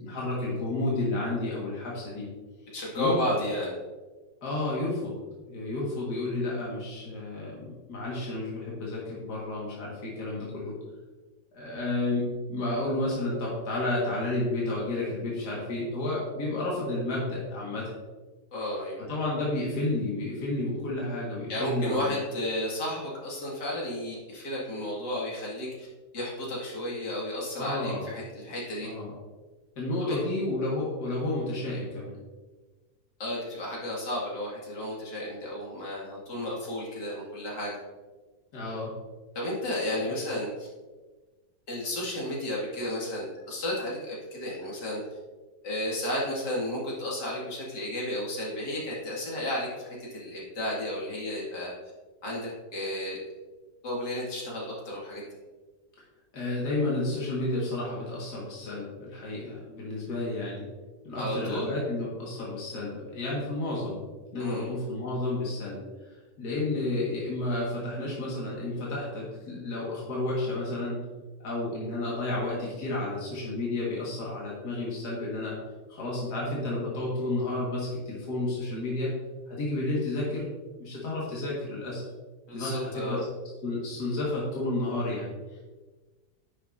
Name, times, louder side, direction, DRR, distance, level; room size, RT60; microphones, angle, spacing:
voice 1, 0.0-2.3 3.0-3.2 4.4-5.1 5.5-10.7 11.5-17.9 19.1-22.1 27.6-28.0 28.8-29.1 29.8-32.2 38.5-38.9 56.3-60.7 61.0-64.0 64.3-65.8 66.1-71.0 71.4-75.6 75.9-79.1 79.5-80.5 80.8-82.0 82.5-83.2 83.6-85.3, left 2 dB, 70° left, -5 dB, 2.3 m, -31 dB
voice 2, 2.7-3.7 18.5-19.0 21.5-25.9 26.1-28.9 30.0-30.2 33.2-37.7 39.3-40.7 41.7-45.0 45.6-51.7 52.2-53.2 53.8-55.2 61.2-61.7 64.4-64.7 82.5-83.2, left 1 dB, 90° left, -5 dB, 2.7 m, -33 dB
10.0 x 6.7 x 2.6 m, 1.3 s
omnidirectional pair, 1.8 m